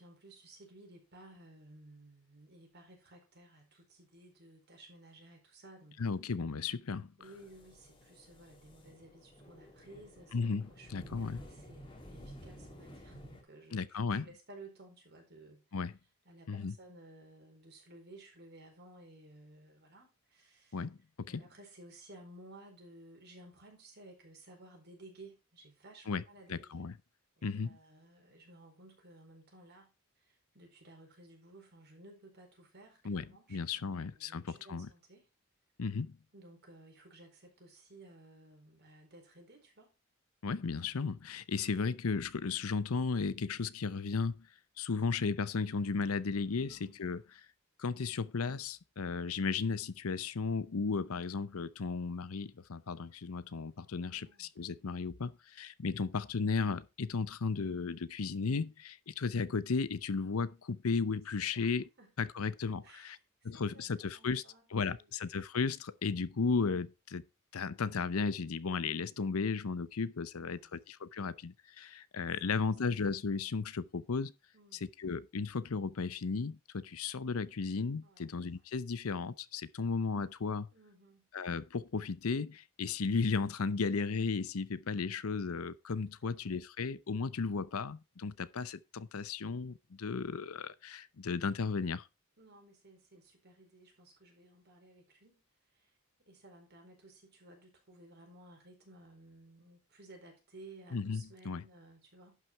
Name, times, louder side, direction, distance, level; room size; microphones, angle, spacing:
voice 1, 0.0-6.2 7.2-15.8 16.2-20.8 21.3-26.9 27.4-35.3 36.3-39.9 41.8-41.9 46.7-47.0 54.0-54.7 61.5-61.7 62.0-62.5 62.8-65.1 70.4-70.9 72.4-72.6 74.5-74.8 78.0-78.6 80.7-81.3 86.2-86.3 92.4-95.4 95.7-102.4, right 2 dB, 50° right, 4.4 m, -57 dB
voice 2, 6.0-7.1 10.3-10.7 10.9-11.4 13.7-14.2 15.7-15.9 16.5-16.7 20.7-21.4 26.1-26.2 26.5-26.9 27.4-27.8 33.0-34.9 35.8-36.2 40.4-44.5 44.8-47.2 47.8-61.8 62.2-63.2 63.4-64.4 64.7-67.2 67.5-74.3 74.7-80.7 81.3-92.1 100.9-101.6, left 4 dB, 85° left, 0.7 m, -35 dB
sound 1, 7.2-13.4, equal, 25° left, 2.4 m, -52 dB
11.5 x 6.1 x 4.5 m
head